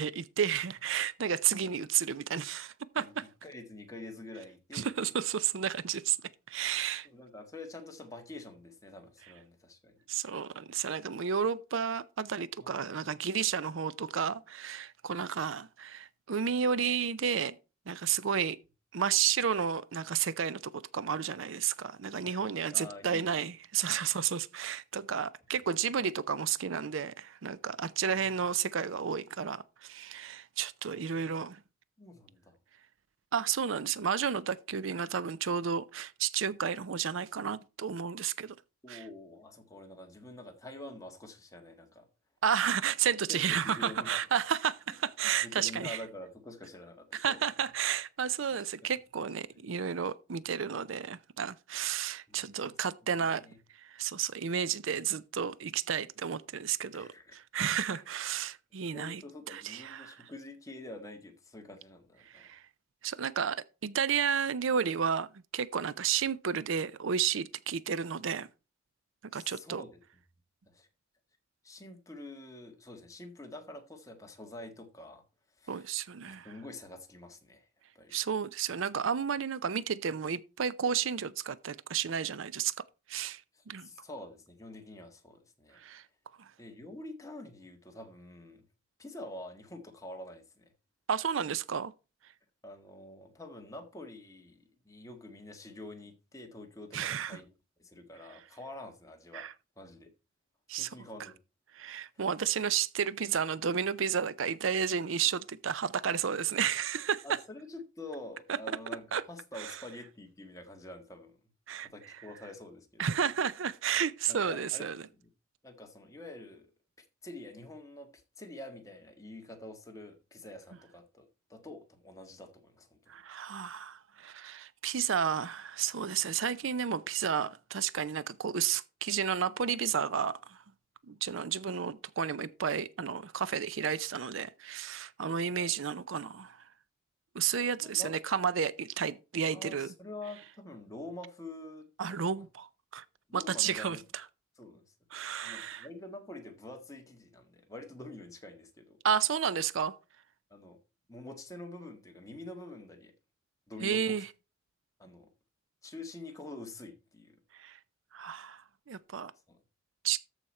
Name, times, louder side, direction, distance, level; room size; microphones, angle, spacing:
voice 1, 0.0-3.2 4.7-6.2 6.5-7.1 10.1-17.6 17.9-18.6 18.9-31.6 33.3-38.6 38.9-39.0 42.4-46.0 47.1-53.4 53.8-59.2 59.5-60.2 62.3-62.6 63.0-68.5 69.3-69.8 75.7-76.5 78.1-82.7 83.1-83.4 83.7-83.9 85.8-86.0 86.4-86.5 91.1-91.9 96.9-97.4 99.3-99.5 100.7-101.0 101.8-107.2 109.1-109.2 109.6-109.8 111.7-111.9 113.0-115.0 123.1-130.6 131.1-136.6 137.3-139.9 142.0-143.0 143.3-144.0 145.1-145.9 149.0-149.9 153.8-154.3 157.5-157.8 158.1-159.3 160.0-160.2, right 7 dB, 75° right, 0.5 m, -32 dB
voice 2, 3.0-5.2 7.0-10.0 12.6-12.7 13.0-13.1 22.2-22.4 22.7-23.3 28.0-28.3 30.9-31.3 32.0-32.6 38.8-42.1 43.3-44.2 45.4-47.5 48.8-48.9 49.5-49.7 52.3-52.8 53.2-53.6 56.9-57.6 57.9-58.0 58.9-62.5 69.3-70.0 70.7-70.9 71.6-75.2 75.6-75.9 76.3-77.7 77.9-78.2 83.5-85.8 86.6-88.6 89.0-90.7 92.6-97.5 97.8-99.5 99.8-100.1 100.7-101.3 102.4-102.5 107.2-111.4 111.8-113.2 114.3-115.3 115.6-116.7 117.2-123.2 135.5-135.8 137.8-138.1 139.5-142.3 143.3-144.0 144.6-144.9 145.4-149.0 150.5-150.8 151.1-153.1 153.7-154.2 155.0-155.3 155.8-157.4 159.5-159.6, left 1 dB, 15° left, 1.7 m, -47 dB
13.5 x 5.1 x 4.3 m
head